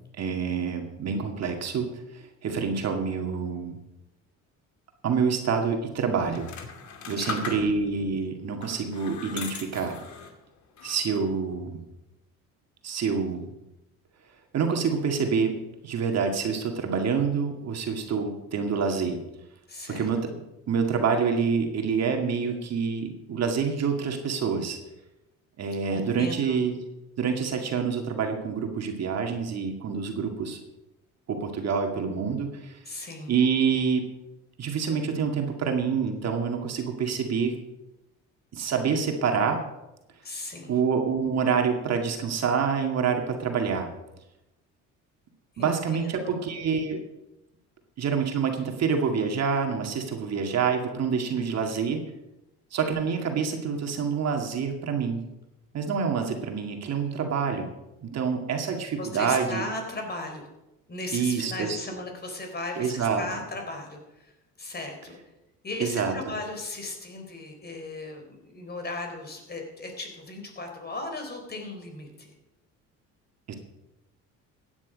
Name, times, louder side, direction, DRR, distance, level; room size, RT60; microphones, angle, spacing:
voice 1, 0.2-3.8 5.0-6.5 7.1-10.0 10.8-11.8 12.8-13.5 14.5-15.6 15.8-19.2 19.9-24.8 25.6-26.8 27.2-30.6 31.3-32.8 33.3-34.1 34.6-37.6 38.5-39.6 40.7-43.9 45.6-47.0 48.0-52.0 52.7-55.2 55.7-57.7 58.0-59.6 61.1-61.8 62.8-63.2 65.8-66.3 73.5-73.6, right 6 dB, 50° right, 4 dB, 2.1 m, -27 dB
sound 1, 6.3-8.0 8.6-10.4 10.8-11.4, left 5 dB, 60° left, 2.5 m, -39 dB
voice 2, 7.1-7.7 19.7-20.1 25.9-26.6 32.8-33.4 40.2-40.7 45.5-46.4 59.0-60.5 60.9-64.3 64.6-65.2 65.6-72.3, left 2 dB, 30° left, 3 dB, 4.0 m, -37 dB
15.0 x 9.8 x 5.2 m, 0.95 s
cardioid pair, 95°, 33 cm